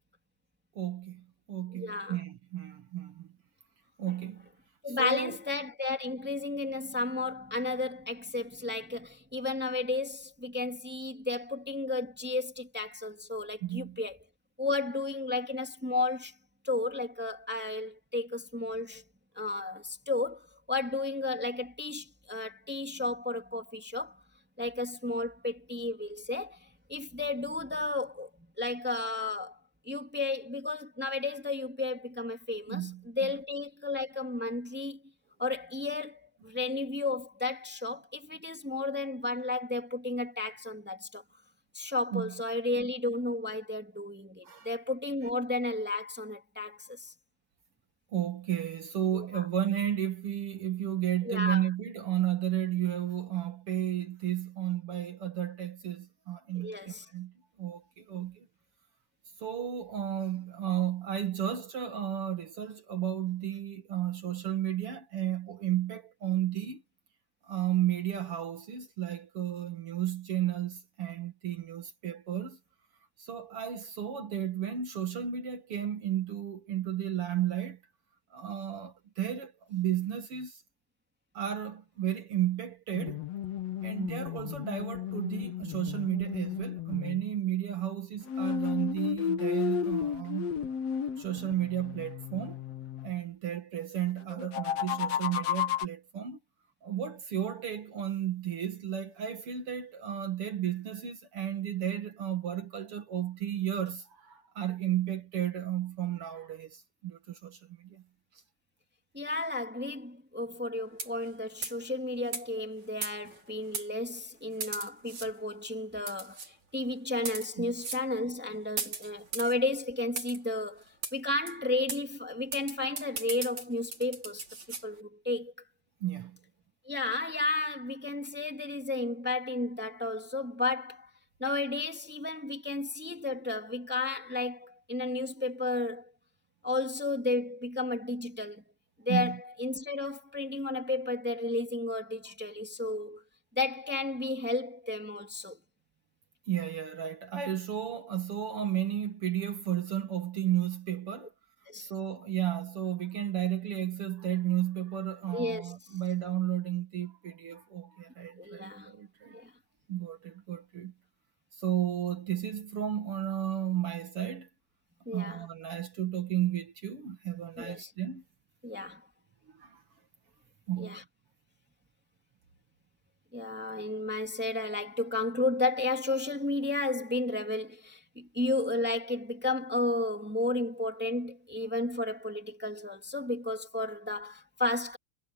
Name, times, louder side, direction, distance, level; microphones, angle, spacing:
voice 1, 0.7-3.3 4.0-4.4 5.0-5.4 13.6-14.0 32.7-33.3 42.1-42.3 44.4-44.7 48.1-58.5 59.4-66.8 67.5-72.6 73.2-77.8 78.3-80.6 81.3-83.2 83.8-90.5 91.2-92.6 93.0-96.4 96.8-108.0 117.6-117.8 126.0-126.4 139.1-139.4 146.5-151.3 151.8-159.4 159.9-160.9 161.5-164.5 165.1-168.2 169.6-169.8 170.7-171.0, right 11 dB, 55° right, 1.6 m, -33 dB
voice 2, 1.7-2.2 4.8-14.2 14.6-16.3 16.6-19.0 19.3-24.2 24.6-28.3 28.6-29.6 29.8-35.0 35.4-41.2 41.7-47.1 49.1-49.4 51.2-51.6 56.5-57.0 109.1-124.4 124.8-125.5 126.8-131.1 131.4-136.1 136.6-138.6 139.0-143.2 143.5-145.6 151.6-151.9 155.3-155.7 158.4-158.9 159.3-159.5 165.0-165.4 167.6-167.9 168.6-169.0 170.8-171.0 173.3-185.0, left 2 dB, 5° right, 1.6 m, -33 dB
sound 1, 82.9-87.2 88.3-93.1 94.3-95.9, left 8 dB, 80° left, 1.4 m, -33 dB
sound 2, 110.9-111.3 111.6-111.8 112.3-112.4 113.0-113.4 113.7-113.9 114.6-115.3 116.1-116.5 117.1-117.5 117.8-118.0 118.8-119.5 120.2-120.4 121.0-121.1 121.5-121.6 121.9-122.0 122.5-124.8, right 4 dB, 40° right, 6.9 m, -37 dB
omnidirectional pair, 5.2 m